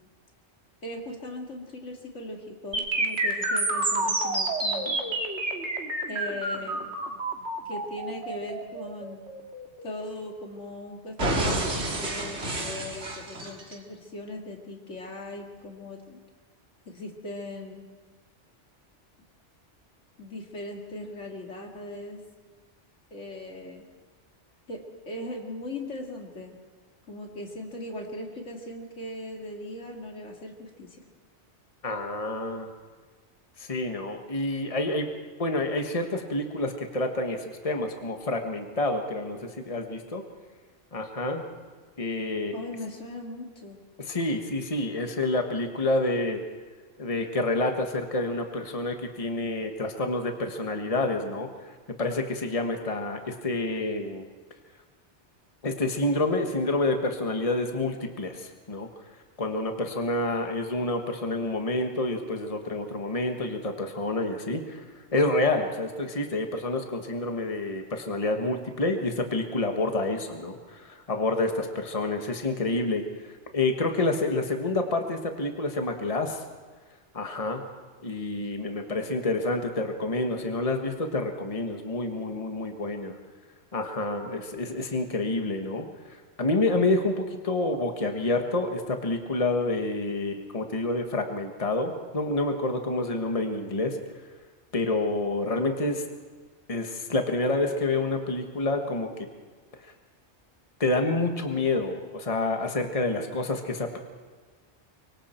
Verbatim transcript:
Es justamente un thriller psicológico, como te decía, que es lo que me gusta a mí, eh, que tiene que ver con todo como un caso de diferentes versiones de ti que hay, como existen diferentes realidades. Eh, es muy interesante, como que siento que cualquier explicación que le diga no le va a hacer justicia. Ah, sí, ¿no? Y hay, hay, bueno, hay, hay ciertas películas que tratan esos temas, como Fragmentado, creo, no sé si has visto. Ajá. Eh, Ay, me es- suena mucho. sí, sí, sí, es eh, la película de, de que relata acerca de una persona que tiene trastornos de personalidades, ¿no? Me parece que se llama esta, este, este síndrome, síndrome de personalidades múltiples, ¿no? Cuando una persona es una persona en un momento y después es otra en otro momento y otra persona y así. Es real, o sea, esto existe. Hay personas con síndrome de personalidad múltiple y esta película aborda eso, ¿no? Aborda a estas personas. Es increíble. Eh, creo que la, se- la segunda parte de esta película se llama Glass. Ajá. Y me, me parece interesante, te recomiendo. Si no la has visto, te recomiendo. Es muy, muy, muy, muy buena. Ajá, es, es, es increíble, ¿no? A mí me, a mí me dejó un poquito boquiabierto esta película de, como te digo, de Fragmentado. No, no me acuerdo cómo es el nombre en inglés, pero realmente es, es la primera vez que veo una película como que te da mucho miedo, o sea, acerca de las cosas que esa,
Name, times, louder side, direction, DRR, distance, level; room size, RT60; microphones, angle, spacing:
voice 1, 0.8-5.0 6.1-6.8 7.7-9.2 9.8-16.2 16.9-17.9 20.2-22.2 23.1-23.9 24.7-26.6 27.1-31.0 42.5-43.8, left 1 dB, 85° left, 1 dB, 2.7 m, -39 dB
sound 1, 2.7-10.7 11.2-13.7, right 2 dB, 70° right, 2.6 m, -29 dB
voice 2, 31.8-32.7 33.6-35.1 35.4-40.2 40.9-41.4 42.0-42.6 44.0-46.4 47.0-51.5 52.0-54.2 55.6-58.9 59.4-64.8 65.1-76.4 77.1-77.6 78.0-83.2 83.7-94.0 94.7-96.0 96.7-99.3 100.8-104.0, left 2 dB, 30° left, 4 dB, 1.6 m, -28 dB
24.0 x 24.0 x 4.5 m, 1.4 s
omnidirectional pair, 1.2 m